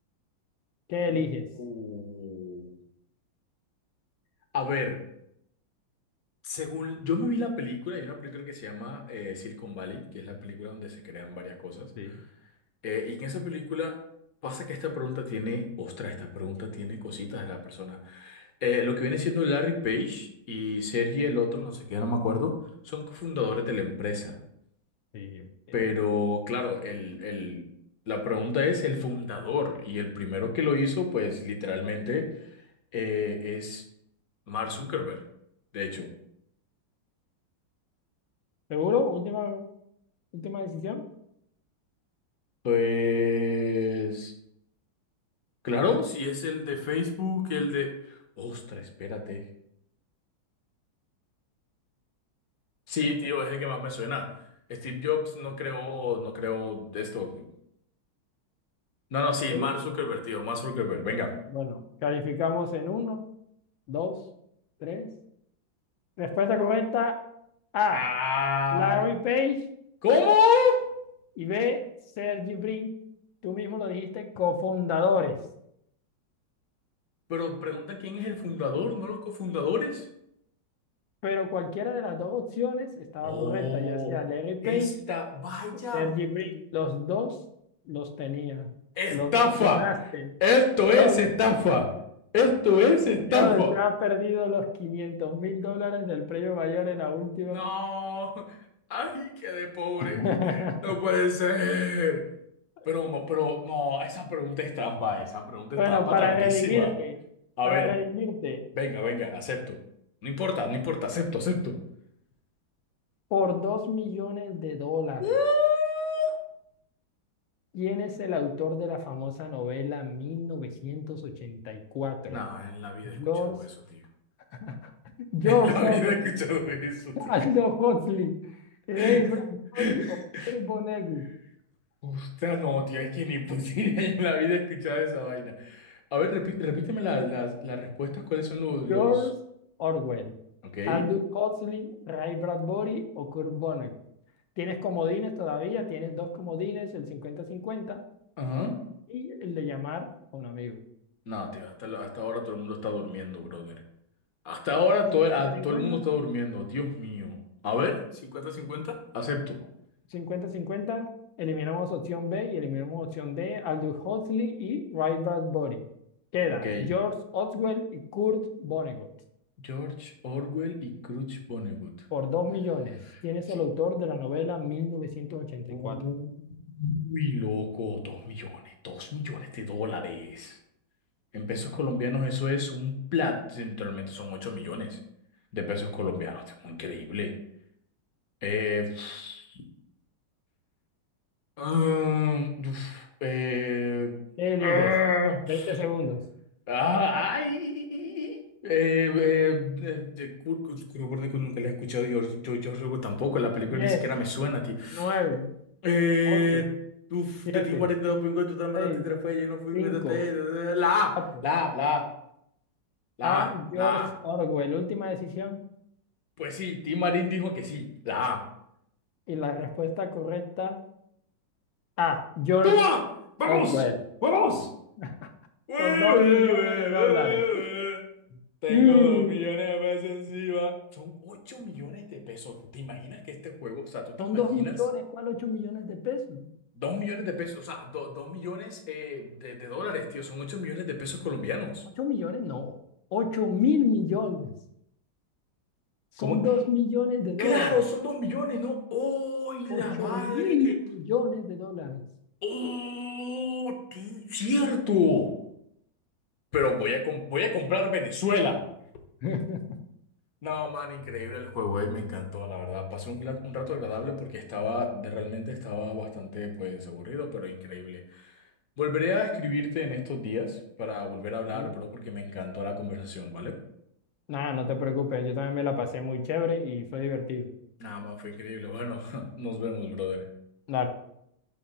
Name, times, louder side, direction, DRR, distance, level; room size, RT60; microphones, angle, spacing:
voice 1, 0.9-1.4 12.0-12.2 25.1-25.5 25.9-26.0 38.7-39.6 40.3-41.0 59.5-59.7 61.5-63.2 63.9-64.2 64.8-65.1 66.2-67.1 67.7-68.0 68.7-69.6 71.4-71.8 72.2-72.9 73.4-75.4 81.2-84.9 85.7-87.3 87.9-88.7 89.1-90.3 90.9-91.3 93.3-97.6 100.0-100.8 105.8-107.2 107.6-108.6 113.3-115.3 117.7-122.4 123.0-123.6 124.6-124.8 125.3-126.3 127.1-128.3 128.9-129.4 129.7-130.2 130.5-131.2 138.9-139.3 139.8-140.3 140.9-143.9 144.6-148.0 149.1-150.8 154.8-156.0 160.1-161.1 161.4-165.8 166.3-169.1 172.1-176.0 194.4-194.9 195.5-196.2 203.7-204.0 204.9-205.5 206.3-206.6 207.5-207.8 208.8-209.1 209.7-210.2 213.2-215.6 219.3-220.8 222.0-222.7 223.4-224.0 225.0-225.3 225.8-227.4 228.7-229.3 234.2-236.5 242.0-242.8 243.1-244.5 246.2-247.7 249.7-252.0 259.2-259.6 271.5-271.7 274.3-277.5 280.7-280.9, left 6 dB, 75° left, 6 dB, 1.5 m, -28 dB
voice 2, 1.6-2.7 4.5-5.0 6.4-11.9 12.8-13.9 14.4-22.5 22.8-24.4 25.7-27.6 28.1-32.3 32.9-33.8 34.5-35.2 35.7-36.1 42.6-44.3 45.6-49.4 52.9-54.3 54.7-57.4 59.1-61.3 67.9-69.1 70.0-70.8 77.3-80.0 83.2-84.1 84.6-86.5 89.0-89.8 90.4-91.9 92.3-93.7 97.5-98.6 98.9-102.2 102.8-106.9 107.6-107.9 108.7-109.8 110.2-111.7 115.2-116.4 122.3-123.2 123.6-123.7 123.9-124.0 125.4-127.1 128.9-129.2 129.7-130.5 132.0-139.1 140.7-141.0 148.4-148.8 151.3-153.7 154.4-157.4 157.6-159.6 166.6-166.9 169.6-171.9 175.7-176.3 176.7-180.6 181.3-185.0 185.5-187.3 188.4-189.5 191.6-194.2 194.6-195.8 196.7-205.2 205.8-206.7 207.1-211.2 211.4-212.0 213.2-213.5 213.7-214.1 216.4-218.4 222.6-223.0 223.4-223.8 224.2-224.7 225.7-228.0 228.6-234.8 236.7-241.8 246.2-246.4 247.4-250.8 252.4-255.3 256.5-258.6 260.4-268.3 268.8-273.5 277.8-280.3, left 5 dB, 55° left, 4 dB, 1.1 m, -29 dB
6.9 x 2.9 x 5.2 m, 0.74 s
omnidirectional pair, 2.2 m